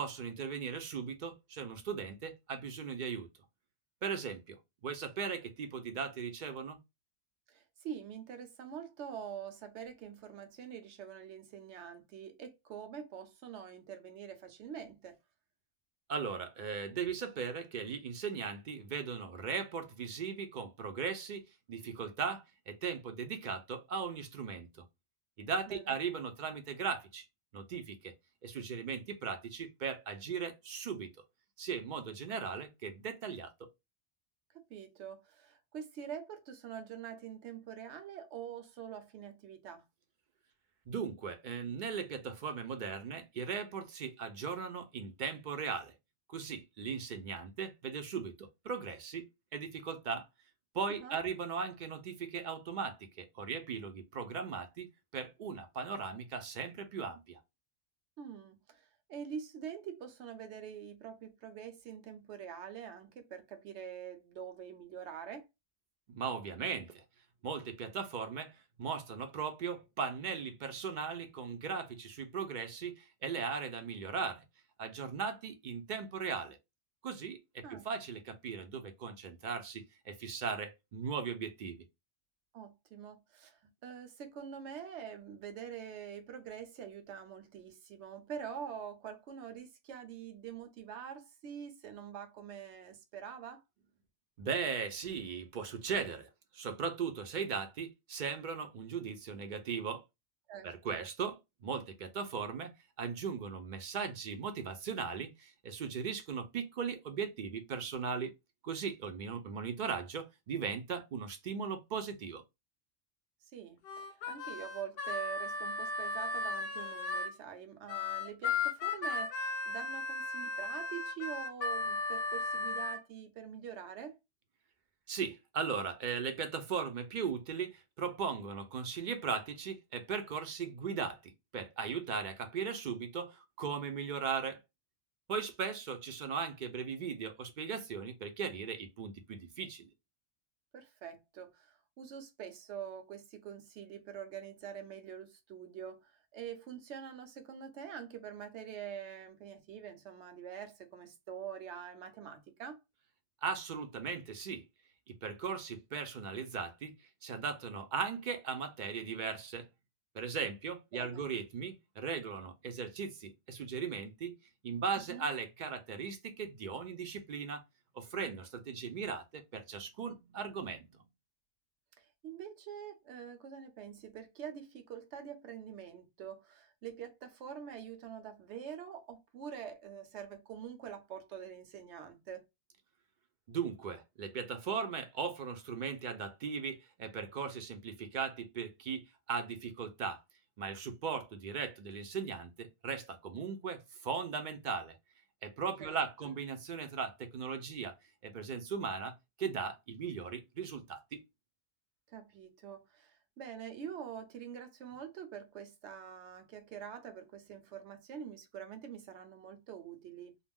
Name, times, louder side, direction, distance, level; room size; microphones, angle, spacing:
voice 1, 0.0-3.3 4.0-6.8 16.1-24.8 25.4-27.3 27.5-28.1 28.4-31.1 31.6-33.7 40.9-45.9 46.3-50.3 50.7-57.4 66.1-67.0 67.4-74.4 74.8-76.6 77.0-81.8 94.4-100.0 100.6-102.7 103.0-108.3 108.6-112.4 125.1-134.6 135.3-139.9 153.4-154.6 155.1-156.9 157.2-159.7 160.1-164.4 164.6-167.6 167.9-170.9 183.5-190.2 190.6-195.0 195.4-197.9 198.2-201.2, right 6 dB, 55° right, 0.5 m, -38 dB
voice 2, 7.5-15.2 25.7-26.0 34.5-39.8 51.0-51.2 58.2-65.5 77.6-77.8 82.5-93.6 100.5-101.0 113.5-124.2 140.7-152.8 160.9-161.2 165.0-165.3 172.0-182.4 195.8-196.0 202.1-210.4, right 8 dB, 75° right, 0.9 m, -45 dB
Harmonica, 113.8-117.3 117.9-123.0, left 3 dB, 65° left, 0.7 m, -36 dB
2.4 x 2.0 x 3.3 m
omnidirectional pair, 1.2 m